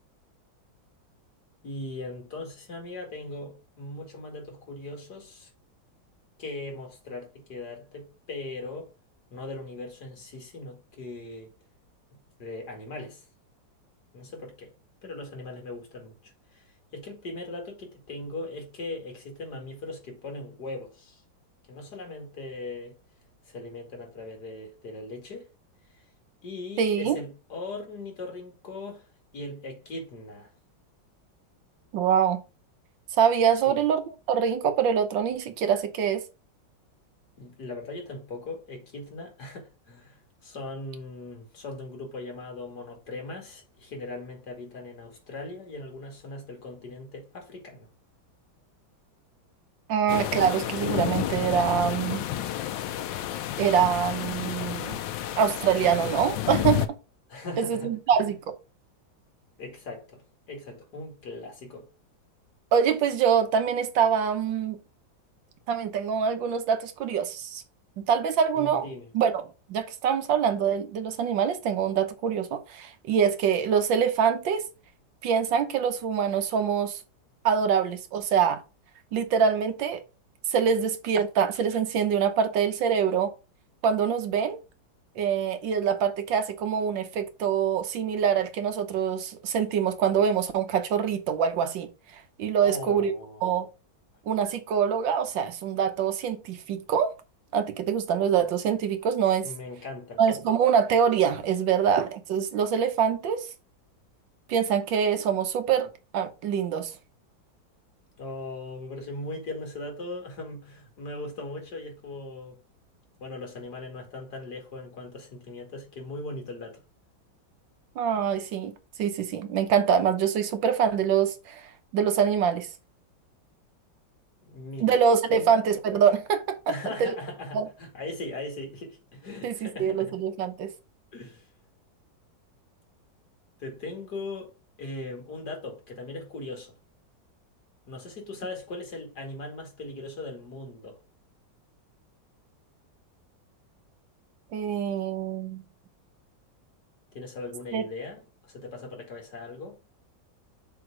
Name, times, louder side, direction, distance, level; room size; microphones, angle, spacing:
voice 1, 1.6-5.5 6.4-8.9 9.3-11.5 12.4-13.2 14.1-14.7 15.0-16.7 16.9-21.2 21.7-22.9 23.5-25.5 26.4-29.0 29.3-30.5 33.5-33.9 37.4-47.9 57.3-57.9 58.2-58.3 59.6-60.2 60.5-61.9 68.5-69.1 92.6-93.5 99.4-100.2 108.2-112.6 113.2-116.8 124.4-125.0 125.3-125.5 126.7-130.2 131.1-131.5 133.6-134.5 134.8-136.7 137.9-141.0 147.1-149.8, left 2 dB, 55° left, 2.7 m, -39 dB
voice 2, 26.8-27.2 31.9-32.4 33.2-36.2 49.9-52.3 53.6-55.0 55.4-56.9 57.6-58.4 62.7-64.8 65.7-67.6 68.0-68.9 69.1-74.7 75.2-77.0 77.4-78.6 79.1-80.0 80.5-83.3 83.8-84.6 85.2-91.9 92.4-93.1 93.4-93.7 94.3-97.1 97.5-99.5 100.2-103.5 104.5-106.9 117.9-122.7 124.8-126.7 127.0-127.1 127.5-127.7 129.4-130.7 144.5-145.6 147.7-147.8, right 7 dB, 75° right, 1.6 m, -25 dB
sound 1, 50.1-56.9, left 12 dB, 75° left, 1.3 m, -30 dB
6.9 x 3.5 x 4.8 m
omnidirectional pair, 2.1 m